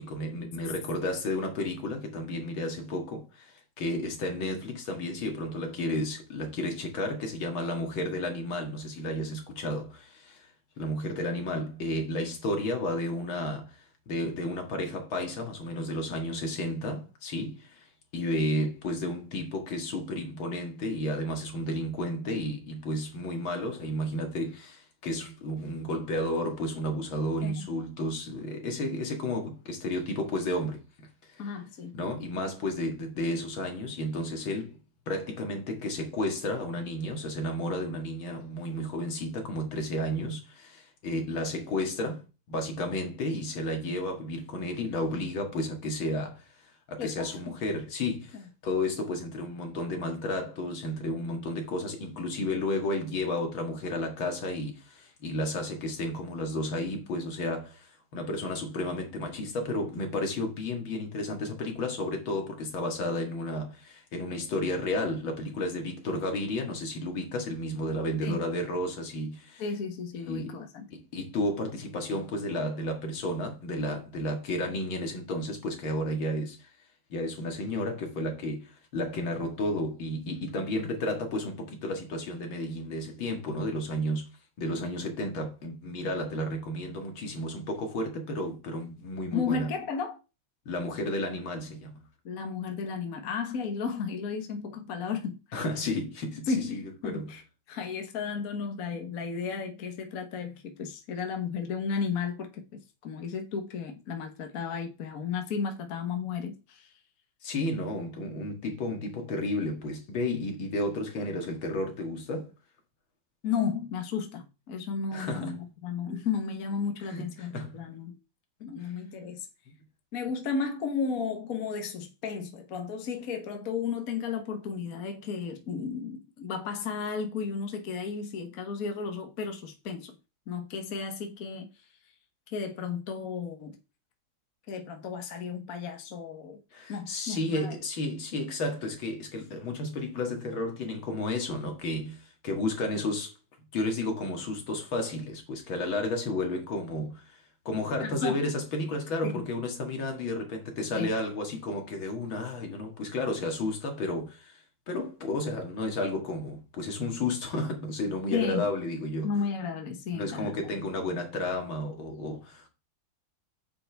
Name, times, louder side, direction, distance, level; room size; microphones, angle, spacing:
voice 1, 0.0-10.5 10.8-17.9 18.1-31.1 31.3-31.4 31.9-34.8 35.1-42.2 42.5-46.4 46.9-69.6 70.2-70.6 70.9-76.6 77.1-84.2 84.6-89.7 90.7-92.0 95.5-97.3 107.4-112.5 115.1-115.6 117.1-117.8 118.8-118.9 136.7-143.3 143.7-147.4 147.7-159.3 160.1-162.7, left 1 dB, 85° left, 2.6 m, -32 dB
voice 2, 31.4-31.9 47.0-47.5 68.2-68.4 69.6-70.9 89.3-90.2 92.2-95.4 96.5-97.4 97.7-102.6 103.0-106.9 113.4-118.1 118.6-119.5 120.1-130.1 130.5-131.7 132.5-133.8 134.7-136.6 136.9-137.8 148.0-148.5 149.2-149.5 150.9-151.1 158.3-158.7 159.2-160.6, left 6 dB, 50° left, 1.5 m, -33 dB
8.9 x 6.8 x 3.5 m
omnidirectional pair, 2.1 m